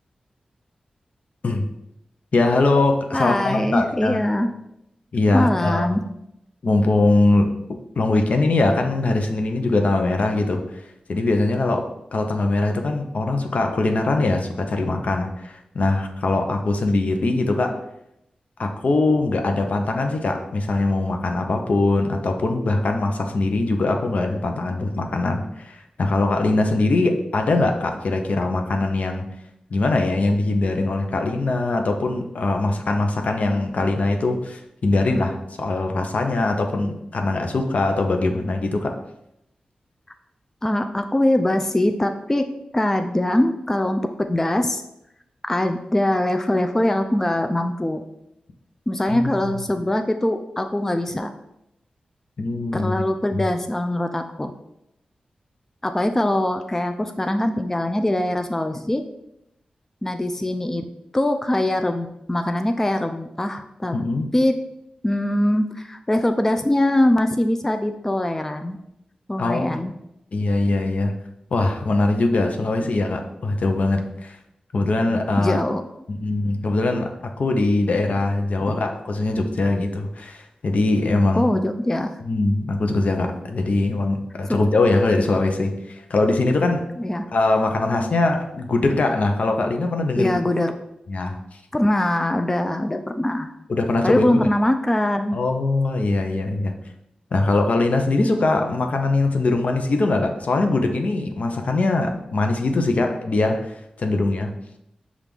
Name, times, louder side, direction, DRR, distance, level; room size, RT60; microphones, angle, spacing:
voice 1, 2.3-4.2 5.1-6.0 6.6-7.5 8.0-17.8 18.6-29.3 29.7-38.9 49.1-49.6 52.4-52.9 53.3-53.4 63.9-64.3 69.4-69.8 70.3-71.1 71.5-74.4 74.7-75.6 76.1-81.5 82.2-86.8 87.3-90.4 91.1-91.4 93.7-94.4 95.3-96.7 97.3-104.5, left 2 dB, 65° left, 4 dB, 0.5 m, -22 dB
voice 2, 3.1-4.5 5.3-6.0 40.6-42.4 42.7-44.8 45.5-48.0 48.9-51.3 52.7-54.5 55.8-59.0 60.0-60.8 61.1-63.9 64.3-64.5 65.0-68.8 69.3-69.9 75.4-75.8 78.7-78.8 81.3-82.1 87.0-87.3 90.2-90.7 91.7-93.5 94.0-95.4 99.5-99.6, left 1 dB, 15° left, 6 dB, 0.3 m, -22 dB
5.8 x 2.4 x 3.4 m, 0.83 s
cardioid pair, 60°, 3 cm